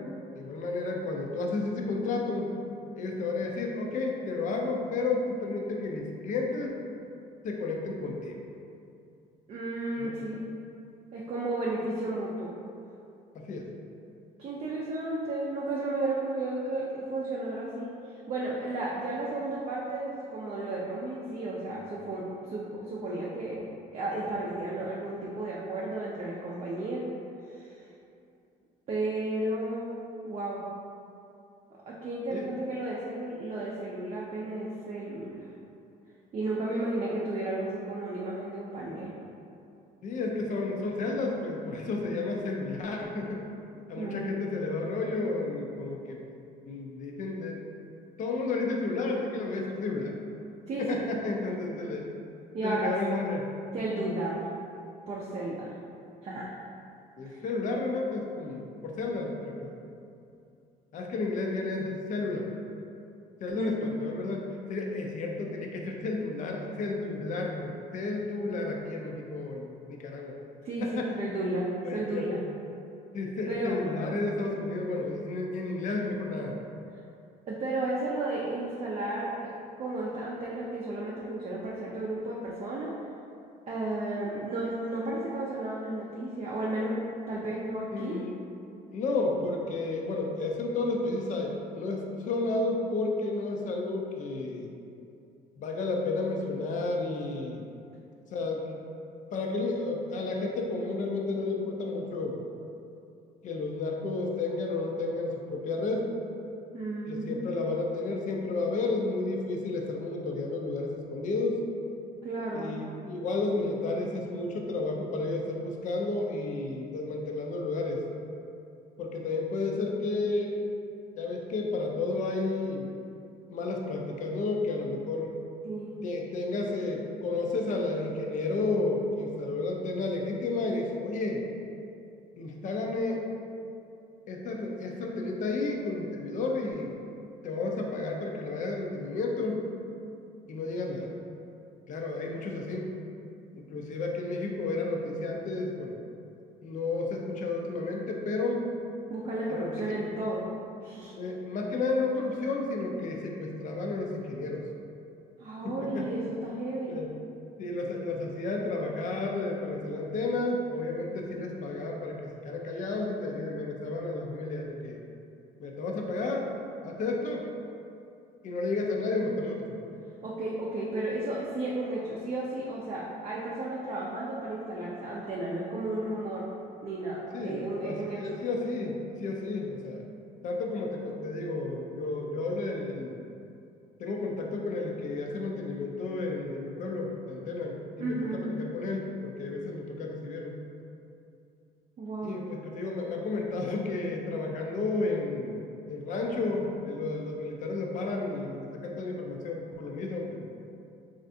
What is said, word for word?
De igual manera, cuando tú haces ese contrato, ellos te van a decir, ok, te lo hago, pero tú permite que mis clientes se conecten contigo. Mm, sí, es como beneficio mutuo. Así es. Qué interesante, nunca se me había ocurrido que, que funcionara así. Bueno, la, ya la segunda parte es como lo de roaming, sí, o sea, supon- sup- suponía que ah, establecían algún tipo de acuerdo entre las compañías, pero, wow, qué interesante que Sí, lo de, celu- lo de celular viene de célula. Y nunca me sí, imaginé que tuviera algo así como una imagen de un panel. sí, es que son, son celdas, pues por eso se llama celular. A mucha gente Claro. se le va el rollo y como que mm, dicen, de- todo el mundo le dice celular, así que le voy a decir celular. Sí, sí. Entonces se le, Y se le ahora quedó el es nombre. celular por celda. Es celular realmente, es como por celdas, pero pues, ah, es que en inglés viene ese cellular. Celda en español, ¿verdad? Sería, es cierto, tenía que ser celular, celular, celular aquí en México, Nicaragua. Sí, sí, celular, Oye, pero celular. sí, ce- Pero, celular es de Estados Unidos, bueno, pues en, en inglés mejor nada. pero eso lo de instalar eh, como estas antenas que solamente funcionan para cierto grupo de personas, eh, no, es- no parece que va a sonar una noticia, o al menos tal vez no aquí. Mm, no, porque, bueno, eso en todos los países hay. No es sonado porque no es algo que valga la pena mencionar y, o sea, para que le- a la gente común realmente no le importa mucho que los narcos tengan o no tengan su propia red, que Mm, siempre la van a tener, siempre va a haber, es muy difícil estar monitoreando lugares escondidos. claro, Y igual los militares es mucho trabajo para ellos estar buscando y desmantelando lugares, porque también puede ser que, ya ves que para todo hay malas prácticas, ¿no? Que a lo mejor sí. te- tengas, eh, conoces al, al ingeniero que instaló la antena legítima y le dices, oye, instálame esta, esta antenita ahí con mi servidor y te vamos a pagar para que le vayas de mantenimiento y no digas nada. Claro, hay muchos así. Inclusive aquí en México era noticia antes, bueno, no se ha escuchado últimamente, pero Buscan la como que corrupción se, en todo. eh, más que nada no corrupción, sino que secuestraban a los ingenieros. Ahora, eso está heavy. Eh, sí, los, los hacían trabajar eh, para instalar antenas, obviamente sí les pagaban para que se quedaran callados y, te, y amenazaban a la familia de que, mira, te vas a pagar, haz esto y no le digas a nadie o matamos a tu familia. Ok, ok, pero eso sí es un hecho, sí o sí, o sea, hay personas trabajando para instalar esa antena, no es como un rumor ni nada, es Sí, un, es es, un es hecho. sí o sí, sí o sí, o sea, tanto como te, co- te digo, yo, yo hablo el, el- tengo contacto con el que hace mantenimiento en, en mi pueblo de antena y me toca platicar con él porque a veces me toca recibirlo. Y Wow. pues que te digo, me, me ha comentado que trabajando en, en rancho, eh, lo- los militares lo paran y le sacan toda la información por lo mismo, pues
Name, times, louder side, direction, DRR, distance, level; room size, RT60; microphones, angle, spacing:
voice 1, 0.3-2.5 3.0-6.8 7.4-8.4 10.0-10.1 13.3-13.7 32.3-32.5 40.0-43.4 43.9-46.2 46.7-47.6 48.2-50.1 50.8-52.1 52.6-53.5 57.2-59.7 60.9-62.5 63.4-64.4 64.7-70.3 70.8-71.1 71.8-72.4 73.1-76.6 87.9-88.3 88.9-94.7 95.6-97.6 98.3-98.8 99.3-102.4 103.4-106.1 107.1-111.6 112.5-118.0 119.0-120.5 121.2-122.9 123.5-125.3 126.0-131.4 132.4-133.3 134.3-137.0 137.4-139.7 140.5-141.1 141.9-142.9 143.5-146.0 146.6-148.7 149.5-150.0 151.2-154.6 155.6-156.1 156.9-157.1 157.6-165.0 165.6-166.5 166.8-167.4 168.4-169.9 177.3-180.0 180.4-183.2 184.0-190.6 192.2-195.5 195.9-200.4, left 3 dB, 50° left, 1 dB, 0.4 m, -32 dB
voice 2, 9.5-10.4 11.1-12.5 14.4-23.6 23.9-27.0 27.5-27.9 28.9-30.7 31.9-35.5 36.3-39.1 44.0-44.3 50.7-50.8 52.5-52.9 53.7-54.4 55.1-55.7 56.2-56.5 57.3-57.4 63.5-63.9 70.6-72.4 73.5-73.8 77.5-79.5 79.8-82.9 83.7-88.2 106.7-107.5 112.2-112.8 125.6-125.9 149.1-150.5 150.8-151.1 155.4-157.0 170.2-176.5 176.8-178.4 188.0-188.5 192.0-192.4, right 2 dB, 40° right, -5 dB, 0.4 m, -33 dB
3.2 x 2.4 x 2.6 m, 2.6 s
cardioid pair, 110°, 17 cm